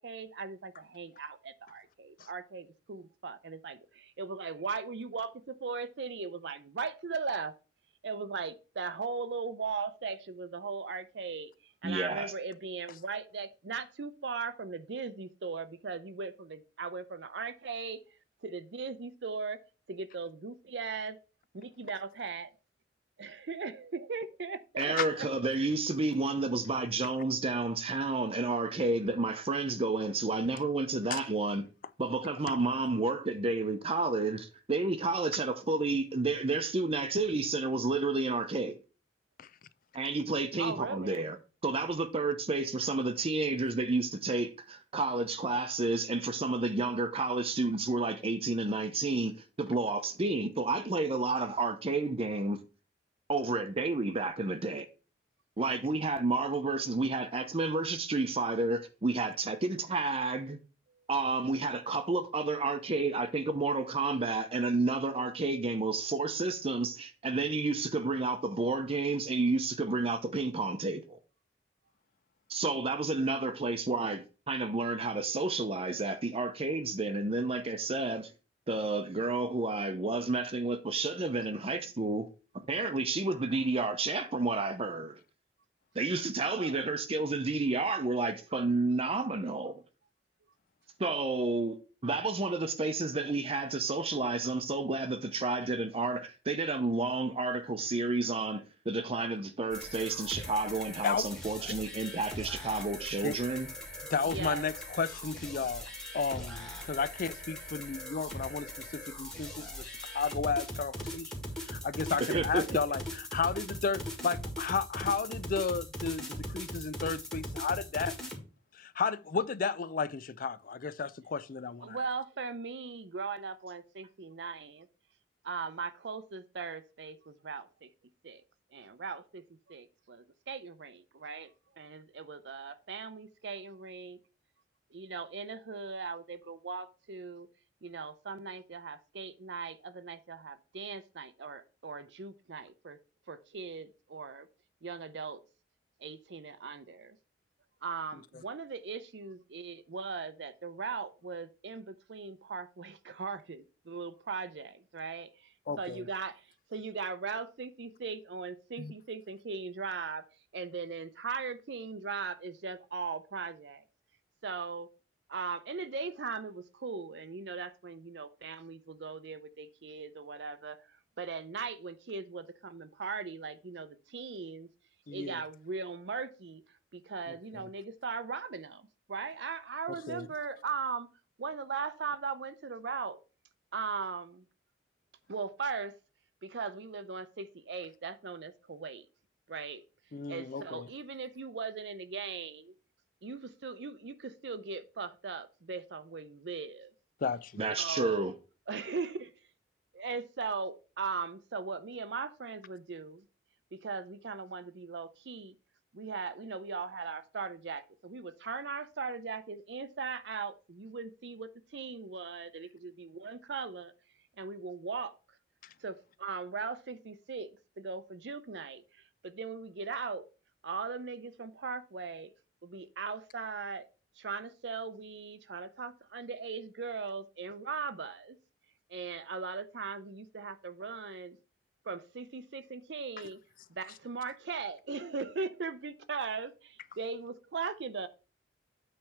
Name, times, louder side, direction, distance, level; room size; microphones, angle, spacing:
voice 1, 0.0-7.5 8.0-11.5 11.8-18.0 18.4-19.6 19.9-21.2 21.5-22.5 23.2-25.3 40.6-41.3 86.6-86.9 104.2-104.7 112.0-112.8 121.8-124.9 125.4-127.9 128.2-128.4 128.7-129.4 129.7-134.2 134.9-137.5 137.8-143.0 143.3-144.5 144.8-145.4 146.0-147.2 147.8-155.3 155.8-156.4 156.7-160.2 160.5-163.8 164.4-164.9 165.3-170.8 171.2-174.7 175.1-176.6 176.9-178.8 179.1-181.1 181.4-183.2 183.7-184.4 185.3-185.9 186.4-189.1 189.5-189.8 190.3-192.7 193.2-196.9 197.7-198.3 198.7-199.3 199.9-203.2 203.7-205.5 205.9-213.9 214.4-215.1 215.8-218.8 219.2-220.2 220.6-222.3 222.6-223.9 224.2-228.4 228.9-231.4 231.9-233.4 233.7-238.1, right 5 dB, 80° right, 0.6 m, -39 dB
voice 2, 11.8-12.3 24.8-31.7 32.0-38.8 39.9-41.4 41.6-52.6 53.3-54.9 55.6-60.6 61.1-71.2 72.5-78.3 78.7-82.3 82.7-85.2 85.9-89.8 91.0-103.7 112.3-112.6 197.6-198.3, right 3 dB, 35° right, 0.7 m, -31 dB
sound 1, 99.7-118.4, equal, 5° left, 1.8 m, -41 dB
voice 3, 104.1-105.9 106.1-111.4 111.6-118.1 118.7-122.0 155.7-156.1 158.8-158.9 175.1-175.4 177.3-177.4 177.6-177.7 180.1-180.3 190.1-190.9 197.2-197.6, left 5 dB, 50° left, 0.5 m, -33 dB
8.7 x 3.4 x 5.9 m
head